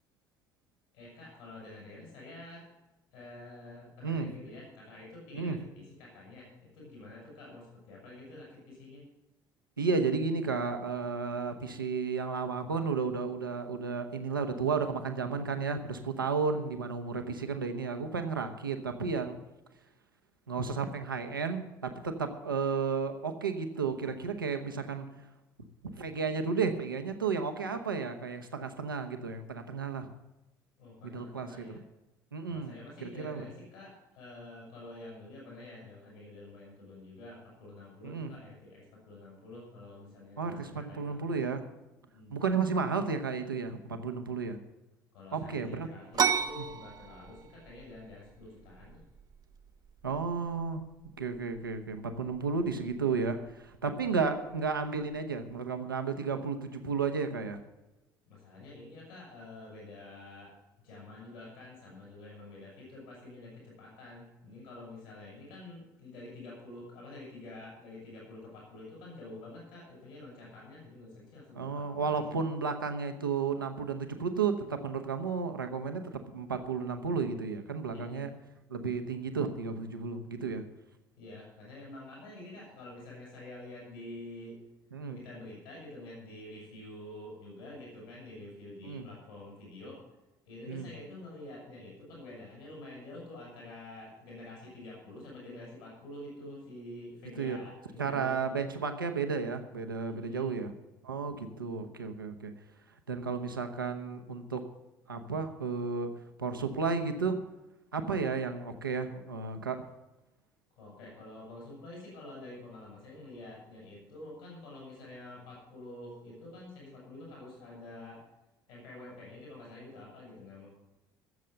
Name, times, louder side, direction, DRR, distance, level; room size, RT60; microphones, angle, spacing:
voice 1, 0.9-2.6 3.1-9.0 28.0-28.1 30.8-31.8 32.5-41.2 42.1-42.4 45.1-49.0 53.9-54.2 58.3-60.5 60.8-72.4 77.9-78.3 81.1-84.6 85.1-90.0 90.5-98.6 100.1-100.6 110.8-118.2 118.7-120.7, left 2 dB, 75° left, -3 dB, 6.2 m, -48 dB
voice 2, 9.8-19.4 20.5-25.3 26.0-30.1 31.0-31.6 32.3-32.7 33.0-33.4 38.0-38.3 40.4-41.6 42.3-44.6 45.3-45.9 46.6-46.7 50.0-50.8 51.2-57.6 71.5-78.3 78.7-80.7 84.9-85.2 88.9-89.1 90.7-90.9 97.4-97.6 98.0-100.7 101.0-102.5 103.1-104.6 105.1-106.1 106.4-107.4 107.9-109.8, right 5 dB, 85° right, 6 dB, 0.9 m, -33 dB
sound 1, 46.1-55.5, right 7 dB, 35° right, 0.7 m, -37 dB
15.5 x 7.6 x 6.6 m, 1.0 s
figure-of-eight pair, 55°, 11 cm